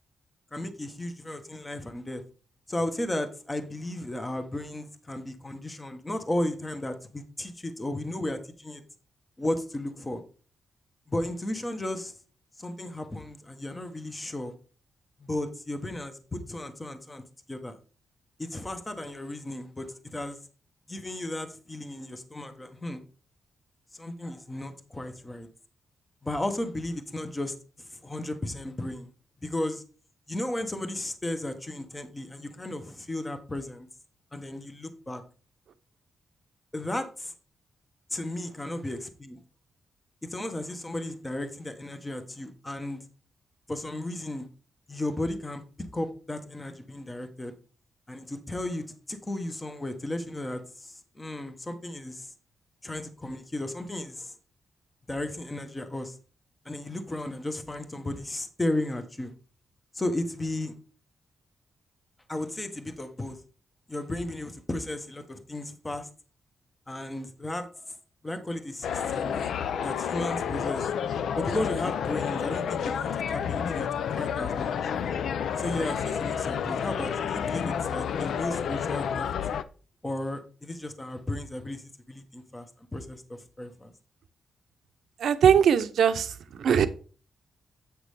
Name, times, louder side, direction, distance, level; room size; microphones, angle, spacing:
voice 1, 0.5-2.2 2.7-8.8 9.4-10.2 11.1-12.1 12.6-14.5 15.2-17.2 17.5-17.7 18.4-20.4 20.9-23.0 23.9-25.5 26.2-27.5 27.9-29.1 29.4-29.8 30.3-33.9 34.3-35.2 36.7-37.3 38.1-39.4 40.3-43.0 43.7-44.5 44.9-47.5 48.1-52.3 52.8-54.3 55.1-56.2 56.6-59.3 59.9-60.8 62.3-63.4 63.9-66.1 66.9-68.0 68.2-69.3 69.8-70.9 71.4-74.8 75.6-79.3 80.0-83.9, left 1 dB, 15° left, 0.9 m, -34 dB
sound 1, 68.8-79.6, left 7 dB, 75° left, 0.4 m, -30 dB
voice 2, 85.2-86.9, right 8 dB, 75° right, 0.6 m, -21 dB
8.3 x 5.9 x 3.3 m
wide cardioid pair, 135°, 0 cm